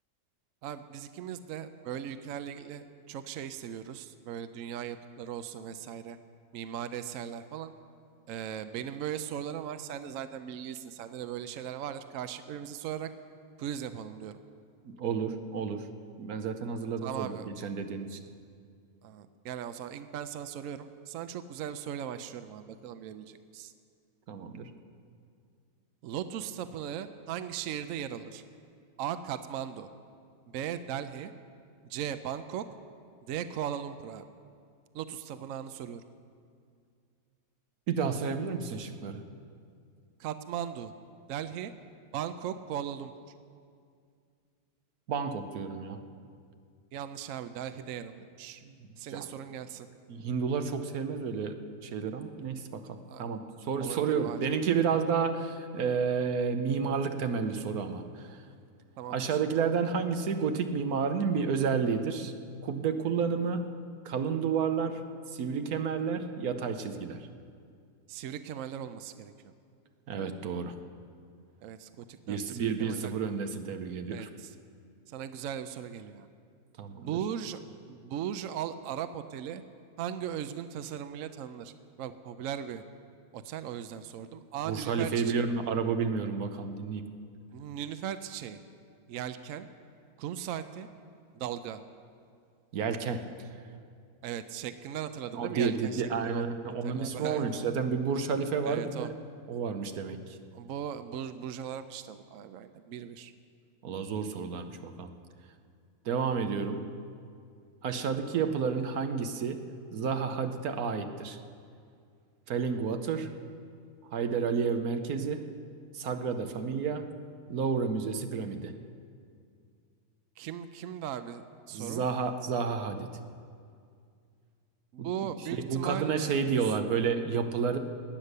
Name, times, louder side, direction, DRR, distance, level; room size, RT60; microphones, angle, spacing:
voice 1, 0.6-6.2 6.5-7.7 8.3-13.1 13.6-14.4 17.0-17.5 19.0-23.7 26.0-28.4 29.0-29.9 30.5-31.3 31.8-32.7 33.3-34.2 34.9-36.0 40.2-40.9 41.3-41.7 42.1-43.1 46.9-48.6 49.0-49.9 53.1-53.3 53.8-54.4 59.0-59.4 68.1-69.3 71.6-73.4 74.1-74.5 75.1-76.3 76.9-77.6 77.9-79.6 80.0-81.7 82.0-82.8 83.3-85.5 87.5-88.6 89.1-89.7 90.2-90.9 91.3-91.8 94.2-96.4 96.8-97.6 98.7-99.1 100.5-103.3 120.4-122.1 124.9-126.6, right 9 dB, 70° right, 11 dB, 1.0 m, -38 dB
voice 2, 14.8-15.9 16.2-18.2 24.3-24.7 37.9-39.2 45.1-46.0 48.6-48.7 49.1-49.3 50.1-58.4 59.1-62.3 62.6-63.7 64.0-65.0 65.3-67.2 70.1-70.7 72.3-74.3 76.8-77.1 84.7-87.0 92.7-93.5 95.3-99.1 99.5-100.4 103.8-105.1 106.0-106.9 107.8-109.6 109.9-111.4 112.5-113.3 114.1-115.4 115.9-117.1 117.5-118.7 121.7-123.1 125.0-127.8, right 6 dB, 85° right, 8 dB, 1.4 m, -31 dB
17.5 x 9.7 x 6.6 m, 2.2 s
omnidirectional pair, 1.5 m